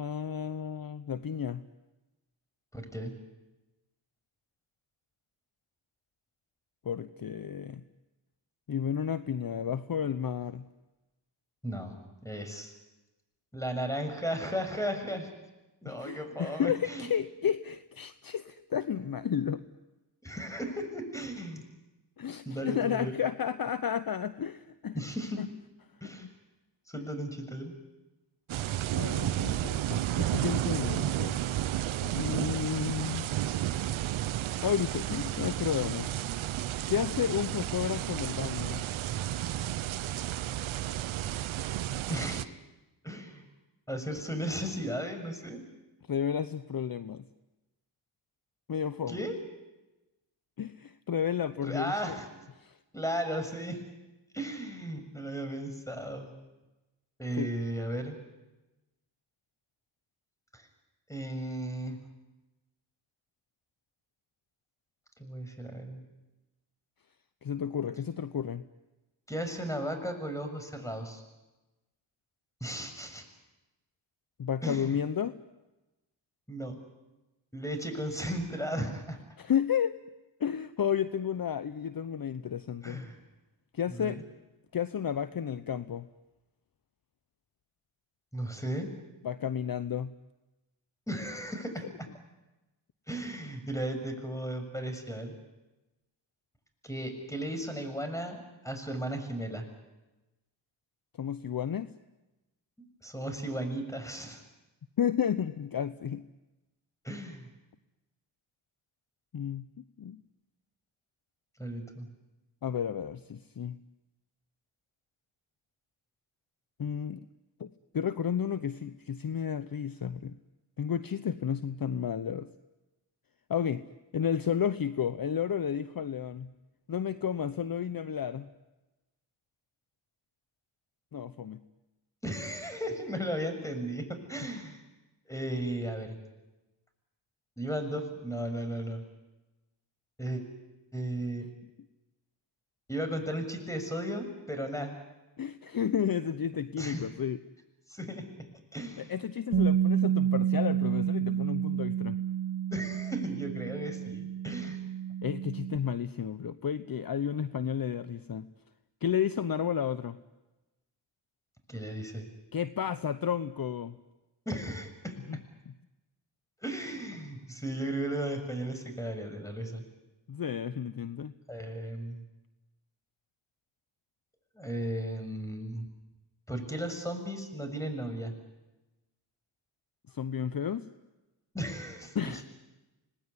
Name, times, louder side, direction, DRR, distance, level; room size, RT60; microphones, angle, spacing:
voice 1, 0.0-1.6 6.8-7.8 8.7-10.7 15.9-19.6 22.2-25.0 25.4-25.5 26.0-26.3 26.9-27.0 28.9-31.4 32.0-33.3 34.6-36.1 36.9-38.8 46.1-47.3 48.7-49.2 50.6-52.2 52.6-52.7 57.4-57.5 67.4-68.6 74.4-75.4 79.4-80.0 80.4-83.0 83.7-84.2 84.7-86.1 89.2-90.1 101.2-101.9 105.0-106.2 109.3-109.7 110.0-110.2 112.6-113.8 116.8-117.2 117.6-120.4 120.8-122.5 123.5-123.8 124.1-126.5 126.9-128.5 131.1-131.6 145.4-147.4 149.0-152.2 155.2-158.5 159.0-160.2 162.5-164.0 165.3-165.4 170.3-171.3 180.1-180.9 182.1-182.4, left 8 dB, 45° left, 14 dB, 0.9 m, -32 dB
voice 2, 2.7-3.1 11.6-12.0 12.2-12.7 13.5-15.3 15.8-17.1 20.2-21.6 22.4-23.1 24.9-25.4 26.0-26.3 26.9-27.7 42.1-42.4 43.0-43.4 43.9-45.6 49.1-49.4 51.6-52.3 52.9-53.8 54.3-56.3 57.2-58.2 60.5-60.7 61.1-62.0 65.2-66.0 69.3-71.2 72.6-73.2 74.6-74.9 76.5-76.8 77.5-79.2 82.8-83.2 83.9-84.1 88.3-88.9 91.1-92.1 93.1-95.3 96.8-99.6 102.8-104.4 107.0-107.5 111.6-112.1 132.2-134.8 135.3-136.2 137.6-139.0 140.2-140.4 140.9-141.5 142.9-145.0 146.8-147.0 147.9-148.2 148.7-149.1 152.7-154.8 161.7-162.3 164.4-165.2 166.6-169.8 171.5-172.2 174.5-175.9 176.5-178.3 181.5-182.4, right 1 dB, 5° left, 7 dB, 6.9 m, -35 dB
sound 1, 28.5-42.4, right 13 dB, 85° right, 0.8 m, -32 dB
Bass guitar, 149.5-155.8, right 9 dB, 60° right, 1.8 m, -29 dB
26.0 x 19.5 x 9.8 m, 1.1 s
cardioid pair, 55°, 47 cm